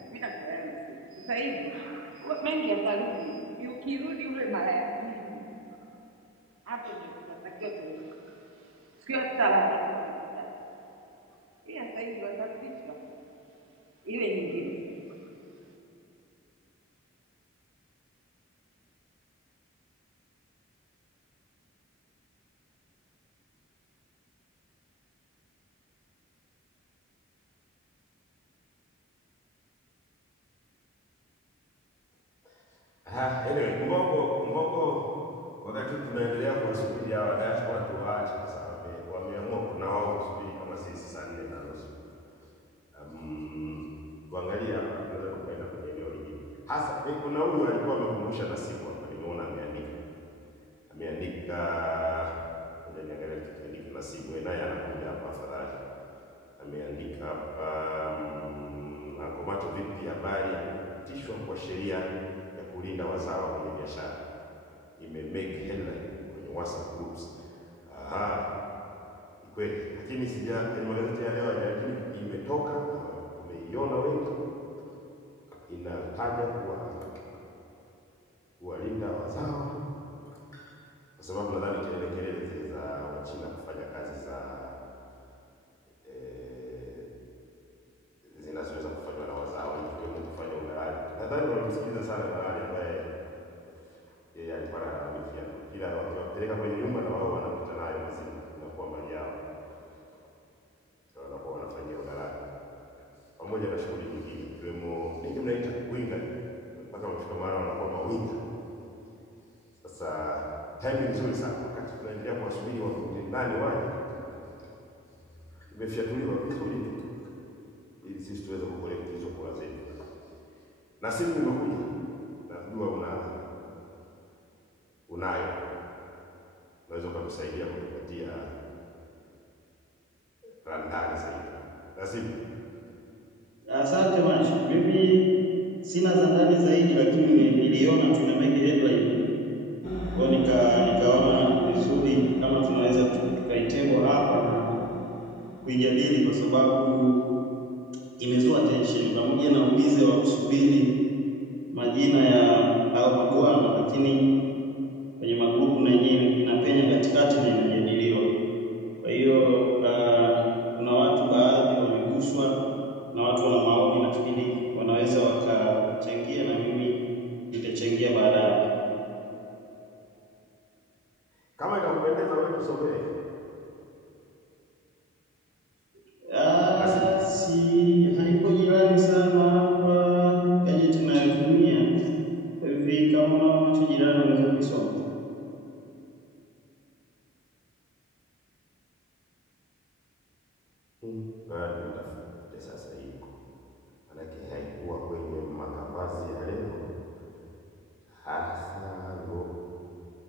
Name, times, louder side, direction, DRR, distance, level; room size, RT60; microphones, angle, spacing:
voice 1, 0.1-0.7 1.2-3.3 3.6-5.4 6.7-7.4 7.6-8.0 9.1-10.4 11.7-13.0 14.1-14.7, right 2 dB, 85° right, 1 dB, 0.9 m, -31 dB
voice 2, 33.0-35.1 35.6-41.8 42.9-43.8 44.3-46.4 46.7-49.8 50.9-52.4 52.8-55.7 56.6-60.8 61.1-62.1 62.5-64.2 65.0-66.0 66.3-67.3 67.9-68.5 69.5-74.3 75.5-77.1 78.6-79.8 80.5-80.7 81.2-84.7 86.0-87.0 88.2-93.0 94.3-99.4 101.1-102.3 103.4-106.2 106.7-108.4 109.8-110.4 110.8-113.9 115.7-116.9 118.0-120.1 121.0-121.8 122.5-123.3 125.1-125.6 126.9-128.5 130.4-131.4 131.9-132.3 171.6-173.1 176.8-177.2 191.0-192.1 192.5-193.1 194.1-196.8 198.1-199.4, left 1 dB, 15° left, -4 dB, 1.6 m, -33 dB
voice 3, 133.7-135.3 135.9-139.2 140.1-143.1 143.5-144.7 145.6-147.2 148.2-150.9 151.7-154.2 155.2-158.3 159.0-160.4 160.8-162.5 163.1-165.7 166.1-166.9 167.5-168.6 176.2-181.9 182.6-184.9, right 1 dB, 65° right, -2 dB, 1.9 m, -22 dB
sound 1, 139.8-147.1, left 1 dB, 35° left, 1.8 m, -36 dB
16.5 x 8.1 x 2.6 m, 2.9 s
head